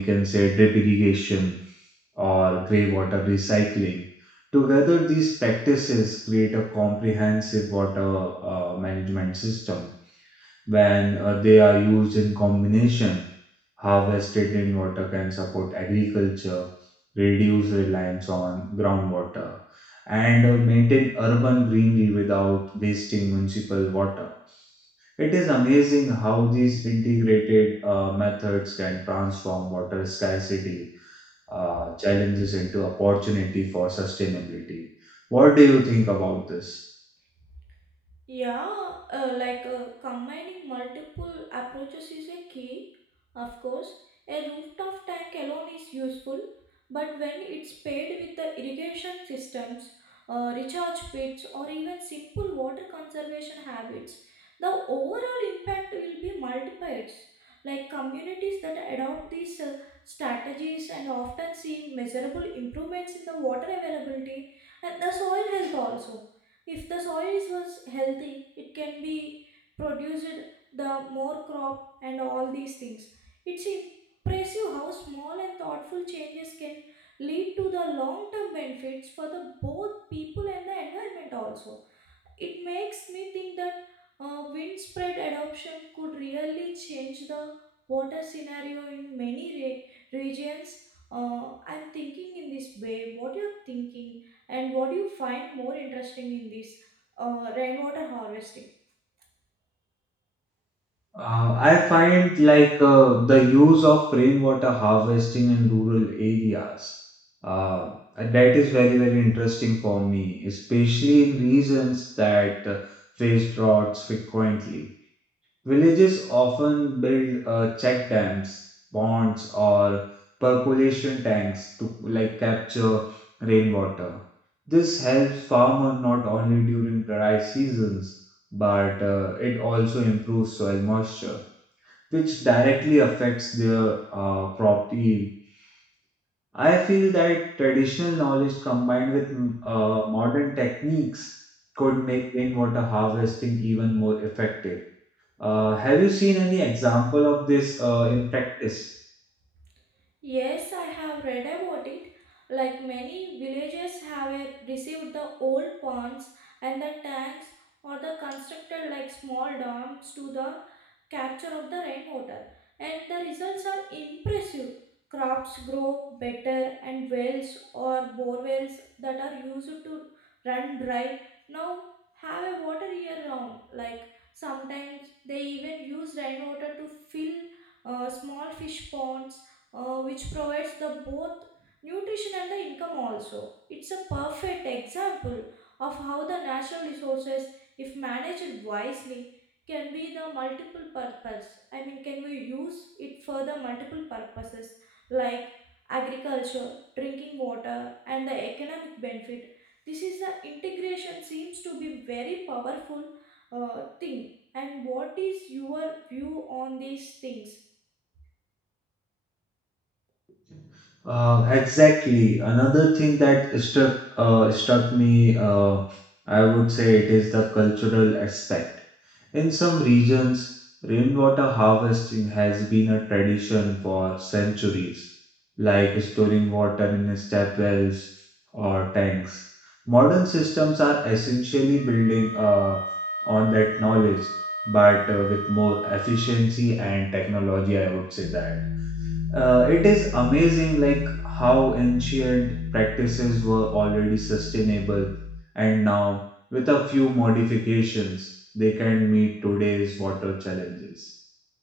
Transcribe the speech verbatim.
can say drip irrigation or grey water recycling. Together, these practices create a comprehensive water uh, management system. When uh, they are used in combination, harvested rainwater can support agriculture, reduce reliance on groundwater, and uh, maintain urban greenery without wasting municipal water. It is amazing how these integrated uh, methods can transform water scarcity uh, challenges into opportunity for sustainability. What do you think about this? Yeah, uh, like uh, combining multiple approaches is a key. Of course, a rooftop tank alone is useful, but when it's paired with the irrigation systems, uh, recharge pits, or even simple water conservation habits, the overall impact will be multiplied. Like communities that adopt these uh, strategies and often see measurable improvements in the water availability and the soil health also. If the soil is was healthy, it can be produced the more crop and all these things. It's impressive how small and thoughtful changes can lead to the long term benefits for the both people and the environment also. It makes me think that uh, wind spread adoption could really change the water scenario in many re- regions. uh, I'm thinking in this way. What you're thinking and what do you find more interesting in this uh, rainwater harvesting? Uh, I find like uh, the use of rainwater harvesting in rural areas. Uh, that is very, very interesting for me, especially in regions that uh, face droughts frequently. Villages often build uh, check dams, ponds, or percolation tanks to like capture rainwater. This helps farmer not only during dry seasons, but uh, it also improves soil moisture, which directly affects their uh, crop yield. I feel that traditional knowledge combined with mm, uh, modern techniques could make rainwater harvesting even more effective. Uh, have you seen any example of this uh, in practice? Yes, I have read about it. Like many villages have uh, received the old ponds and the tanks or the constructed like small dams to the capture of the rainwater. And the results are impressive. Crops grow better and wells or bore wells that are used to run dry now have a water year round. Like sometimes they even use rainwater to fill uh, small fish ponds, uh, which provides the both nutrition and the income also. It's a perfect example of how the natural resources, if managed wisely, can be the multiple purpose. I mean, can we use it for the multiple purposes like agriculture, drinking water, and the economic benefit. This is the integration seems to be very powerful uh, thing. And what is your view on these things? Uh, exactly. Another thing that struck uh, struck me, uh, I would say, it is the cultural aspect. In some regions, rainwater harvesting has been a tradition for centuries, like storing water in step wells or tanks. Modern systems are essentially building uh, on that knowledge, but uh, with more efficiency and technology, I would say that. Uh, it is amazing like how ancient practices were already sustainable and now with a few modifications they can meet today's water challenges.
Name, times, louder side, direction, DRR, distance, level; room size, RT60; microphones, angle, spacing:
voice 1, 0.0-1.6 2.2-4.0 4.5-9.9 10.7-13.3 13.8-16.7 17.2-24.3 25.2-31.2 31.5-34.9 35.3-36.8 101.1-106.9 107.4-112.9 113.2-114.9 115.7-118.6 118.9-120.0 120.4-123.1 123.4-124.2 124.7-128.1 128.5-131.4 132.1-135.3 136.5-141.3 141.8-144.8 145.4-148.9 211.0-216.0 216.3-218.6 219.3-220.5 220.8-225.0 225.6-228.1 228.5-229.4 229.9-232.8 233.3-234.3 234.7-238.6 239.3-241.0 241.2-245.1 245.6-246.2 246.5-248.3 248.5-251.1, right 1 dB, 5° right, -4 dB, 0.6 m, -21 dB
voice 2, 38.3-42.8 43.3-43.9 44.3-46.5 46.9-59.9 60.2-66.2 66.7-69.3 69.8-70.4 70.7-73.1 73.5-73.9 74.2-81.8 82.4-83.8 84.2-87.5 87.9-90.8 91.1-94.2 94.5-96.7 97.2-98.7 150.2-157.5 157.8-162.4 162.8-164.7 165.1-171.2 171.5-171.8 172.2-174.0 174.4-181.3 181.8-187.4 187.8-189.3 189.7-195.4 195.9-199.4 199.9-204.3 204.5-207.6, right 3 dB, 50° right, 0 dB, 0.8 m, -33 dB
Wind instrument woodwind instrument, 231.7-236.5, right 1 dB, 40° left, 0.9 m, -32 dB
sound 1, 238.2-245.4, left 7 dB, 75° left, 0.6 m, -30 dB
3.1 x 2.9 x 3.3 m, 0.67 s
cardioid pair, 90°, 20 cm